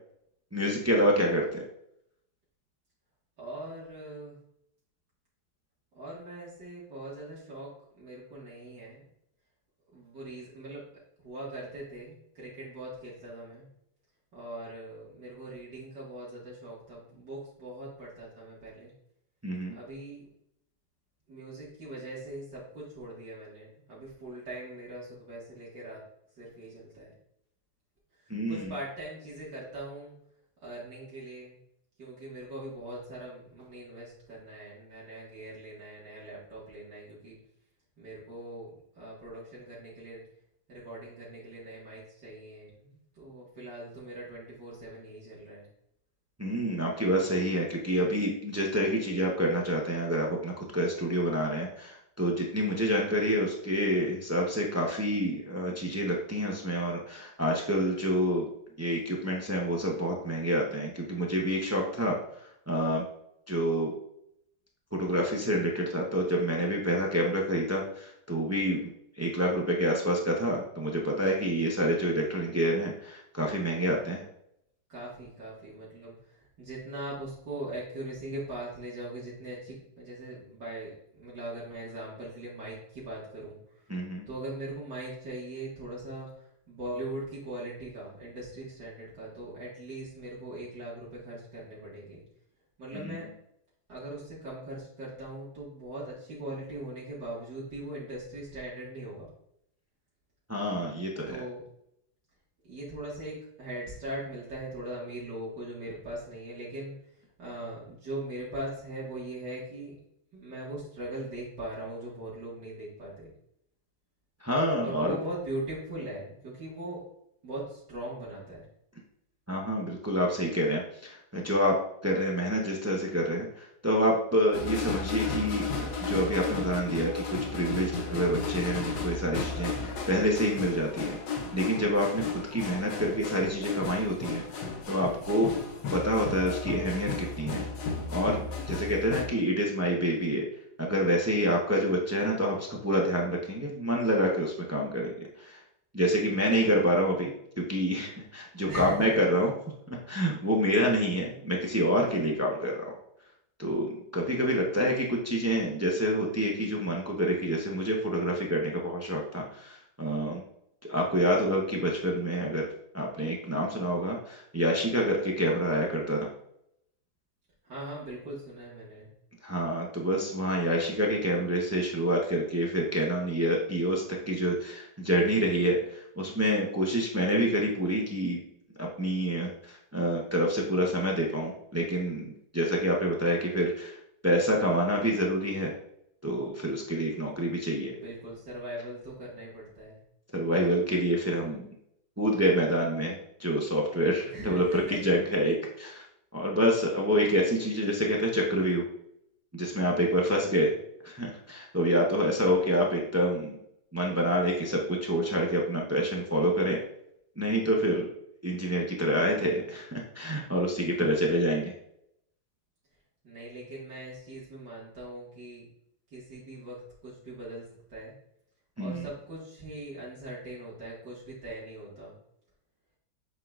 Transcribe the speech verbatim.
Music के अलावा क्या करते हैं? और और मैं ऐसे बहुत ज़्यादा शौक मेरे को नहीं है। वो रीज मतलब हुआ करते थे। क्रिकेट बहुत खेलता था मैं। और मेरे को रीडिंग का बहुत ज़्यादा शौक था, बुक्स बहुत पढ़ता था मैं पहले। हम्म। अभी म्यूज़िक की वजह से ही सब कुछ छोड़ दिया मैंने। अभी फुल टाइम मेरा सुबह से लेकर रात सिर्फ यही चलता है। कुछ हम्म। पार्ट टाइम चीज़ें करता हूँ अर्निंग के लिए, क्योंकि मेरे को अभी बहुत सारा मनी इन्वेस्ट करना है, नया नया गियर लेना है, नया लैपटॉप लेना है, क्योंकि मेरे को प्रोडक्शन करने के लिए, रिकॉर्डिंग करने के लिए नए माइक्स चाहिए। तो फिलहाल तो मेरा ट्वेंटी फोर सेवन यही चल रहा है। हम्म, आपकी बात सही है, क्योंकि अभी जिस तरह की चीज़ें आप करना चाहते हैं, अगर आप अपना खुद का स्टूडियो बना रहे हैं, तो जितनी मुझे जानकारी है उसके हिसाब से काफ़ी चीज़ें लगती हैं उसमें। और आजकल जो ये इक्विपमेंट्स हैं वो सब बहुत महंगे आते हैं, क्योंकि मुझे भी एक शौक था अ, जो फोटोग्राफी से रिलेटेड था। तो जब मैंने भी पहला कैमरा खरीदा, तो वो भी एक लाख रुपए के आसपास का था। तो मुझे पता है कि ये सारे जो इलेक्ट्रॉनिक गियर हैं काफ़ी महंगे आते हैं। काफ़ी काफ़ी मतलब जितना आप उसको एक्यूरेसी के पास ले जाओगे, जितनी अच्छी, जैसे बाय मतलब अगर मैं एग्जांपल के लिए माइक की बात करूं, हम्म। तो अगर मेरे को माइक चाहिए थोड़ा सा बॉलीवुड की क्वालिटी का, इंडस्ट्री स्टैंडर्ड का, तो एटलीस्ट मेरे को एक लाख रुपए खर्च करने पड़ेंगे। मतलब मैं हम्म। अगर उससे कम खर्च करता हूँ तो बहुत अच्छी क्वालिटी होने के बावजूद भी वो इंडस्ट्री स्टैंडर्ड नहीं होगा। हाँ, ये तो तो है। ये थोड़ा सा एक हेड स्टार्ट मिलता है थोड़ा अमीर लोगों को, जो मेरे पास नहीं है। लेकिन अ, जो मेरे पास है वो ये है कि मैं वो स्ट्रगल देख पा रहा हूँ जो बहुत लोग नहीं देख पाते। हाँ। और वो और बहुत ब्यूटीफुल है, क्योंकि वो बहुत स्ट्रांग बनाता है। हाँ हाँ, बिल्कुल आप सही कह रहे हैं। जो आप कर रहे हैं, मेहनत जिस तरह से कर रहे हैं, तो अब आप अ, ये समझिए कि जो अभी आपने उदाहरण दिया कि कुछ प्रिविलेज हुए बच्चे हैं जिनको ये सारी चीज़ें पहले से ही मिल जाती हैं, लेकिन जब आपने खुद की मेहनत करके सारी चीज़ें कमाई होती हैं, तो आपको पता होता है उसकी अहमियत कितनी है। और जैसे कहते हैं ना कि इट इज़ माई बेबी है, अगर वैसे ही आपका जो बच्चा है ना, तो आप उसका पूरा ध्यान रखेंगे, मन लगा के उसमें काम करेंगे। जैसे कि मैं नहीं कर पा रहा हूँ अभी, क्योंकि जो काम मैं कर रहा हूँ वो मेरा नहीं है, मैं किसी और के लिए काम कर रहा हूँ। तो कभी कभी लगता है कि कुछ चीज़ें जैसे होती है कि जो मन को करे, कि जैसे मुझे फोटोग्राफी करने का बहुत शौक था। अ, आपको याद होगा कि बचपन में, अगर आपने एक नाम सुना होगा, याशिका करके कैमरा आया करता था। हाँ हाँ, बिल्कुल सुना है मैंने। हाँ, तो बस वहाँ याशिका के कैमरे से शुरुआत करके फिर कैनन ईओएस तक की जो जर्नी रही है, उसमें कोशिश मैंने भी करी पूरी कि अपनी अ, तरफ से पूरा समय दे पाऊँ। लेकिन जैसा कि आपने बताया कि फिर पैसा कमाना भी ज़रूरी है, तो फिर उसके लिए एक नौकरी भी चाहिए। बिल्कुल, सर्वाइवल तो करना ही पड़ता है। सर्वाइवल के लिए फिर हम कूद गए मैदान में, जो सॉफ्टवेयर डेवलपर की जंग है एक। और बस वो एक ऐसी चीज़ है, जैसे कहते हैं चक्रव्यूह, जिसमें आप एक बार फंस गए तो या तो ऐसा हो कि आप एकदम मन बना लें कि सब कुछ छोड़ छाड़ के अपना पैशन फॉलो करें, नहीं तो फिर इंजीनियर की तरह आए थे और उसी की तरह चले जाएंगे। नहीं, लेकिन मैं इस चीज़ में मानता हूँ कि किसी भी वक्त कुछ भी बदल सकता है। और हम्म। सब कुछ ही अनसर्टेन होता है, कुछ भी तय नहीं होता।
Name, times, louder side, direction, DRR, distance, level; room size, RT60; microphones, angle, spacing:
voice 1, 0.5-1.6 19.4-19.7 28.3-28.8 46.4-58.4 58.8-62.2 62.7-63.0 63.5-63.9 64.9-68.9 69.2-74.2 83.9-84.3 92.9-93.2 100.5-101.4 114.4-115.2 119.5-121.8 122.0-135.5 135.9-137.7 138.1-138.4 138.7-140.4 140.8-145.1 145.4-145.6 145.9-149.5 149.9-152.9 153.6-160.4 160.8-162.7 162.9-166.2 169.4-178.4 178.8-184.0 184.2-185.7 186.2-187.9 190.3-191.6 192.2-196.0 196.3-198.8 199.5-200.7 201.0-203.6 203.9-206.8 207.4-208.1 208.4-211.7 218.8-219.1, equal, 20° right, -1 dB, 0.4 m, -27 dB
voice 2, 3.4-4.3 5.9-7.7 7.9-9.0 9.9-10.8 11.2-13.7 14.3-18.9 19.7-20.2 21.3-26.0 26.4-27.1 28.5-30.1 30.6-31.6 32.0-37.4 38.0-38.7 38.9-40.2 40.7-45.7 74.9-83.6 84.3-92.2 92.8-93.3 93.9-99.3 101.3-101.6 102.6-106.9 107.4-109.9 110.3-113.3 114.8-117.0 117.4-118.7 138.6-139.1 148.7-149.2 167.6-169.1 187.9-190.0 194.2-194.6 194.9-195.2 200.2-200.8 213.2-215.6 216.1-216.8 217.0-217.6 217.9-218.1 218.8-222.1, right 1 dB, 75° right, -7 dB, 2.6 m, -40 dB
sound 1, 124.5-139.2, left 4 dB, 75° left, 1.6 m, -34 dB
7.4 x 5.7 x 2.5 m, 0.73 s
omnidirectional pair, 1.9 m